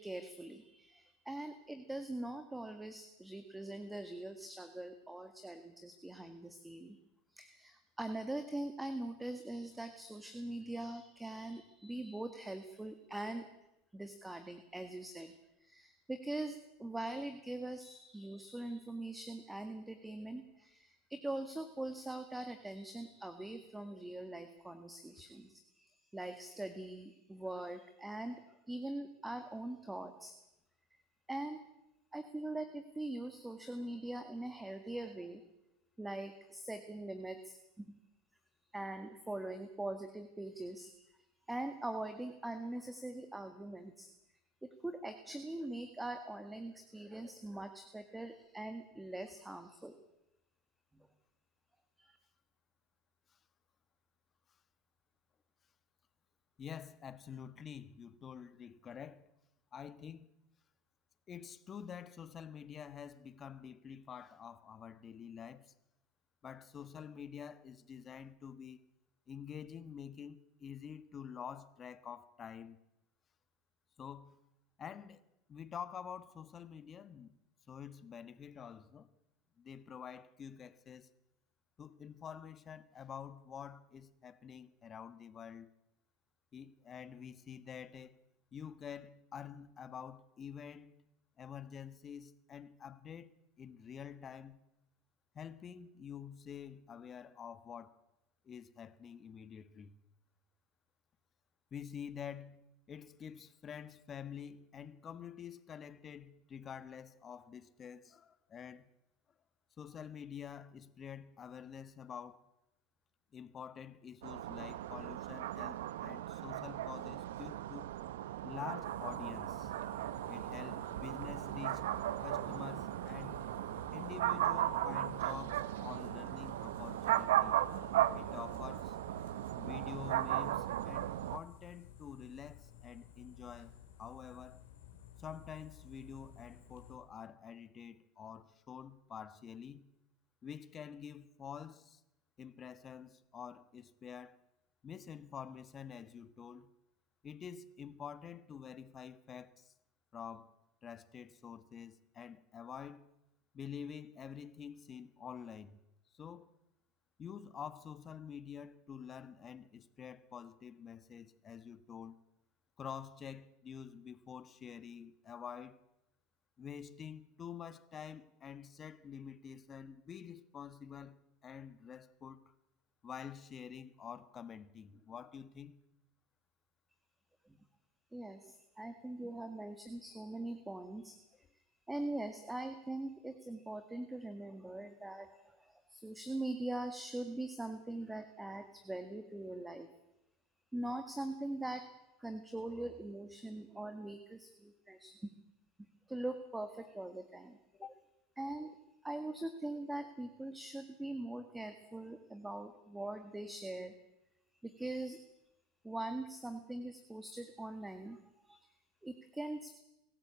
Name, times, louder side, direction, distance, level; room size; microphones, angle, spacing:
voice 1, 0.0-7.0 7.3-13.5 13.9-15.3 15.6-28.3 28.7-30.3 31.3-31.6 32.1-35.4 36.0-37.9 38.7-41.1 41.5-44.1 44.8-50.0 50.9-51.1 52.0-52.2 177.5-177.6 178.1-181.1 181.9-189.9 190.7-191.8 192.2-195.3 195.8-197.6 198.4-198.7 199.0-203.9 204.6-205.2 205.8-208.2 208.4-208.6 209.0-209.8, right 1 dB, 10° right, 1.8 m, -42 dB
voice 2, 56.6-59.3 59.7-60.3 61.3-65.7 66.4-68.8 69.3-72.8 74.0-74.4 74.8-75.2 75.5-77.3 77.7-79.1 79.6-81.1 81.8-85.7 86.5-88.2 88.5-90.9 91.4-94.6 95.3-98.0 98.4-99.9 101.7-102.6 102.9-108.9 109.8-112.4 113.3-117.9 118.4-119.7 120.3-121.9 122.2-123.6 123.9-127.6 128.1-129.0 129.5-134.6 135.2-139.8 140.4-142.0 142.4-144.4 144.8-146.7 147.2-149.7 150.1-150.5 150.8-153.1 153.5-155.8 156.1-156.5 157.2-162.2 162.8-165.8 166.6-172.5 173.0-175.7 197.8-197.9, left 8 dB, 30° left, 1.4 m, -48 dB
sound 1, 114.2-131.4, right 13 dB, 85° right, 0.8 m, -36 dB
sound 2, 118.8-137.0, left 9 dB, 85° left, 2.9 m, -56 dB
24.0 x 13.5 x 8.3 m
supercardioid pair, 105°, 0 cm